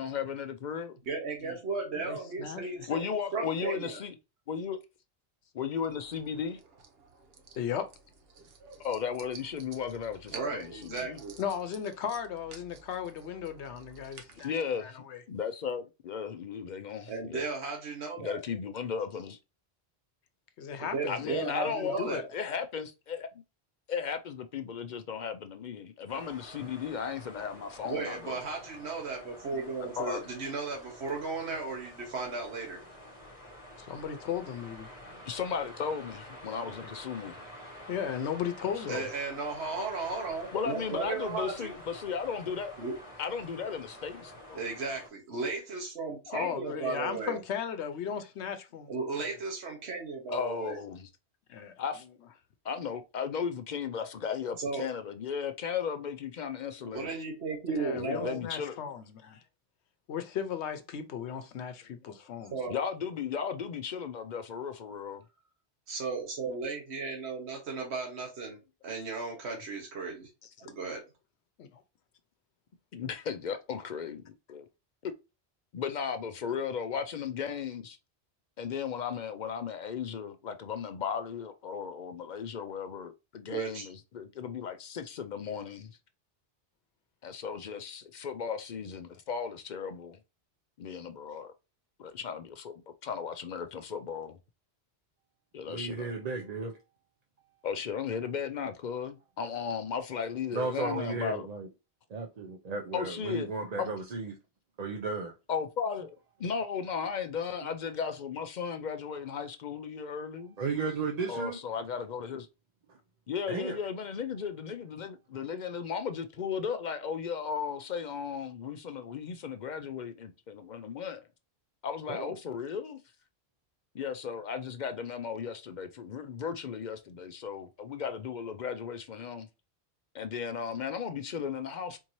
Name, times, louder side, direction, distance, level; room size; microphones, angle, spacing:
voice 1, 0.0-1.0 1.4-1.5 2.9-4.1 4.5-4.8 5.5-6.6 8.8-11.2 14.3-17.4 18.2-19.4 21.1-23.3 23.9-28.4 29.5-29.6 30.0-30.2 35.0-37.4 38.8-39.0 40.5-42.7 43.2-44.7 50.3-51.1 51.8-52.0 52.6-57.1 57.9-58.8 62.7-65.2 70.6-70.7 72.9-74.2 74.5-74.7 75.0-75.1 75.7-78.0 78.6-86.0 87.2-90.2 90.8-91.5 92.0-92.7 93.0-94.4 95.5-96.1 97.6-101.5 102.9-103.5 103.8-103.9 105.5-110.6 111.3-112.5 113.3-121.3 121.8-123.0 123.9-129.5 130.1-132.0, left 7 dB, 55° left, 0.5 m, -35 dB
voice 2, 1.1-4.0 10.3-11.4 17.1-18.4 20.8-22.3 27.8-32.8 38.9-41.7 42.8-43.0 44.5-47.4 48.9-50.8 54.6-54.9 56.8-58.4 62.5-62.8 65.9-68.6 68.8-70.3 70.6-71.0 83.5-83.9, right 4 dB, 80° right, 1.4 m, -35 dB
voice 3, 2.0-2.7 7.6-7.9 11.4-14.5 14.8-15.2 20.6-21.4 21.8-22.2 33.8-34.9 36.8-36.9 37.9-39.0 46.3-49.1 51.5-51.7 57.7-59.4 60.1-62.5 71.6-71.8, left 8 dB, 85° left, 0.9 m, -36 dB
sound 1, 5.8-14.5, right 5 dB, 65° right, 1.0 m, -52 dB
Wind in Trees, 26.1-45.1, equal, 30° left, 1.2 m, -49 dB
voice 4, 95.7-96.8 100.5-101.7 102.1-104.4 104.8-105.3 107.6-107.7 110.6-111.6 112.9-113.0 113.5-113.8 122.1-122.4, right 3 dB, 45° right, 0.6 m, -34 dB
4.5 x 2.7 x 2.9 m
omnidirectional pair, 1.1 m